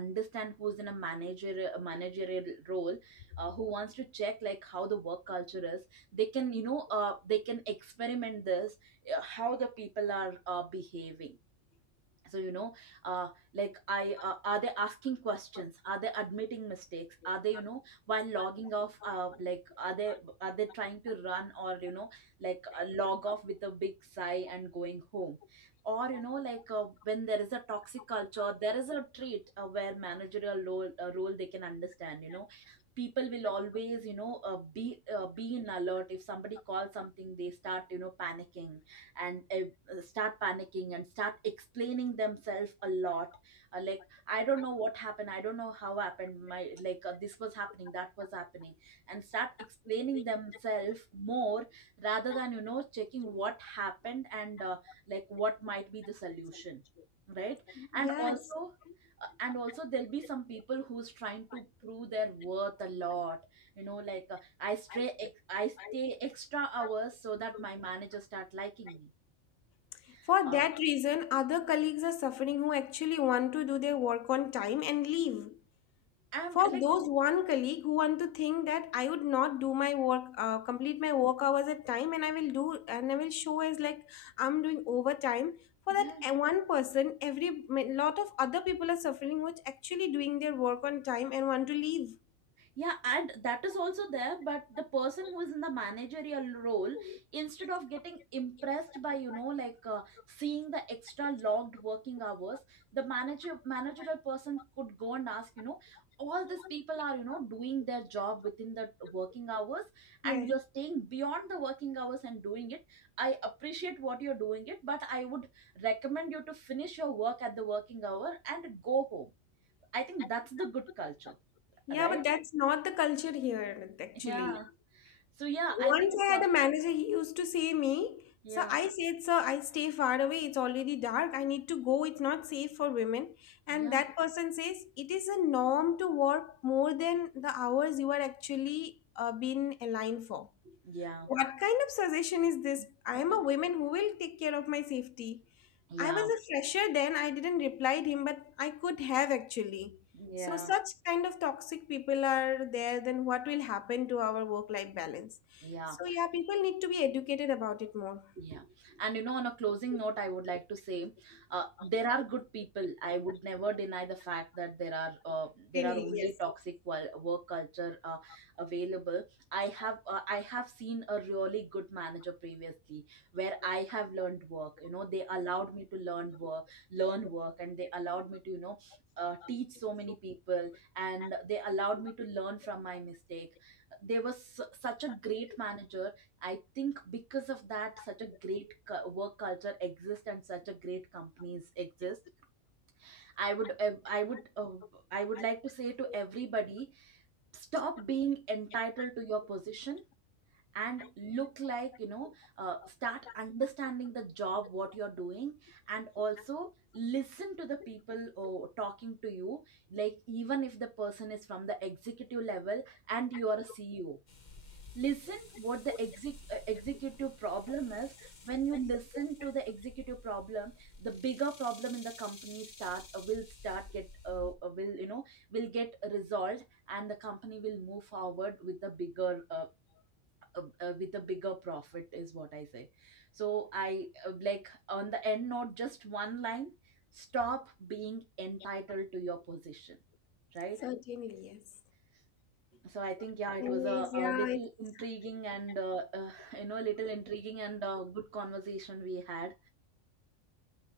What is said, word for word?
understand who's in a manager a managerial role, uh, who wants to check like how the work culture is, they can, you know uh, they can experiment this, uh, how the people are uh, behaving. So, you know uh, like I uh, are they asking questions, are they admitting mistakes, are they, you know while logging off, uh, like are they are they trying to run, or, you know like uh, log off with a big sigh and going home. Or, you know like uh, when there is a toxic culture, there is a trait uh, where managerial role, uh, role they can understand, you know people will always, you know uh, be uh, be in alert. If somebody calls something, they start, you know panicking, and uh, start panicking and start explaining themselves a lot. Uh, like, I don't know what happened, I don't know how happened, my, like, uh, this was happening, that was happening, and start explaining themselves more, rather than, you know checking what happened, and uh, like what might be the solution, right? And Yes. also, uh, and also there'll be some people who's trying to prove their worth a lot, you know like, uh, i stay ex- I stay extra hours so that my manager start liking me. For uh, that reason, other colleagues are suffering who actually want to do their work on time and leave. I'm For like, those one colleague who want to think that I would not do my work, uh, complete my work hours at time, and I will do, and I will show as like I'm doing overtime. For that yeah, uh, one person, every lot of other people are suffering, which actually doing their work on time and want to leave. yeah, and that is also there, but the person who is in the managerial role, instead of getting impressed by, you know like, uh, seeing the extra logged working hours, the manager managerial person could go and ask, you know all these people are, you know doing their job within the working hours, and Yes. you're staying beyond the working hours and doing it. I appreciate what you're doing it, but I would recommend you to finish your work at the working hour and go home. I think that's the good culture, Yeah, but right? that's not the culture here, actually. Yeah. So yeah, I Once think, I had uh, a manager, he used to say me, so yeah, I said, sir, I stay far away. It's already dark. I need to go. It's not safe for women. And yeah, that person says, it is a norm to work more than the hours you are actually uh, been aligned for. yeah, What kind of suggestion is this? I am a woman who will take care of my safety. I was yeah, a fresher then, I didn't reply him, but I could have actually. So yeah, such kind of toxic people are there, then what will happen to our work-life balance? yeah. So yeah, people need to be educated about it more. Yeah, and, you know, on a closing note, I would like to say, uh, there are good people. I would never deny the fact that there are uh, there are Really, only yes. toxic wo- work culture uh, available. I have uh, I have seen a really good manager previously, where I have learned work. You know, they allowed me to learn work, learn work, and they allowed me to, you know uh, teach so many people, and they allowed me to learn from my mistake. There was su- such a great manager. I think because of that, such a great cu- work culture exists, and such a great companies exist. I would, uh, I would, uh, I would like to say to everybody: stop being entitled to your position, and look like, you know uh, start understanding the job what you're doing, and also listen to the people uh, talking to you, like, even if the person is from the executive level and you are a C E O. Listen what the exec- uh, executive problem is. When you listen to the executive problem, the bigger problem in the company start uh, will start get uh, uh, will, you know will get resolved, and the company will move forward with the bigger uh, uh, uh, with a bigger profit, is what I say. So I, uh, like, on the end note, just one line: stop being entitled to your position, right? Certainly, yes. So I think, yeah, it was a, Anyways, a yeah, little it's intriguing, and uh, uh, you know little intriguing and uh, good conversation we had.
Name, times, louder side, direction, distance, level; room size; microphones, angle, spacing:
voice 1, 0.0-11.4 12.2-56.8 57.3-58.7 59.2-69.1 70.1-70.6 76.3-76.8 85.9-86.2 92.6-119.3 119.9-121.4 121.9-122.2 124.2-124.7 125.0-126.5 128.4-128.8 133.7-134.0 140.9-141.3 143.1-143.2 145.9-146.3 150.1-150.7 155.6-156.2 158.4-192.2 193.0-197.2 197.5-200.0 200.7-214.2 214.9-229.7 230.5-236.7 237.1-240.0 240.5-240.9 242.8-249.7, right 4 dB, 60° right, 1.2 m, -37 dB
voice 2, 57.8-58.4 64.9-65.0 65.8-66.0 67.5-67.6 70.3-75.6 76.6-85.6 85.9-92.2 96.9-97.2 110.2-110.5 121.9-124.6 125.7-128.3 128.6-140.5 141.3-145.4 146.0-150.0 150.5-155.6 156.0-158.3 165.7-166.3 195.4-195.5 196.1-196.2 218.8-218.9 240.8-241.6 243.6-244.6, left 11 dB, 85° left, 1.1 m, -32 dB
sound 1, 214.3-224.5, left 4 dB, 35° left, 1.3 m, -53 dB
6.1 x 5.6 x 3.2 m
omnidirectional pair, 1.4 m